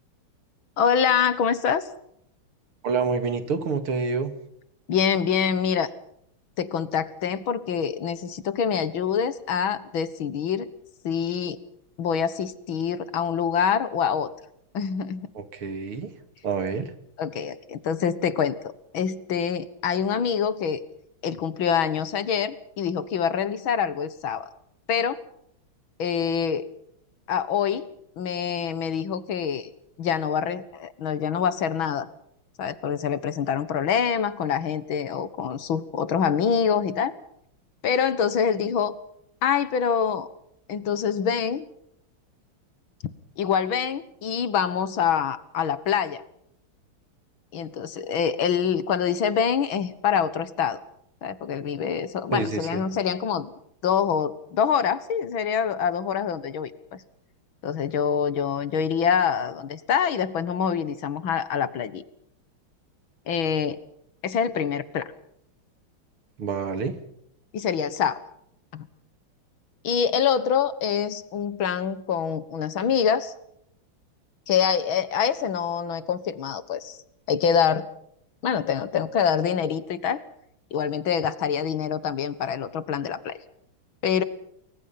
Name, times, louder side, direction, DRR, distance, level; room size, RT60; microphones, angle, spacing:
voice 1, 0.8-1.9 4.9-5.9 6.6-10.7 11.0-11.6 12.0-14.3 14.7-15.3 17.2-20.8 21.2-24.5 24.9-25.2 26.0-26.7 27.3-27.9 28.2-29.7 30.0-32.1 32.6-37.1 37.8-39.0 39.4-40.3 40.7-41.7 43.4-46.2 47.5-50.8 51.2-53.5 53.8-57.0 57.6-62.0 63.3-63.8 64.2-65.1 67.5-68.2 68.7-68.9 69.8-73.3 74.5-77.0 77.3-77.9 78.4-80.2 80.7-83.4 84.0-84.2, left 7 dB, 70° left, 14 dB, 2.1 m, -25 dB
voice 2, 2.8-4.3 15.3-16.1 16.4-16.9 52.3-52.8 66.4-66.9, right 4 dB, 85° right, 9 dB, 3.1 m, -27 dB
29.0 x 22.0 x 5.7 m, 0.72 s
omnidirectional pair, 2.3 m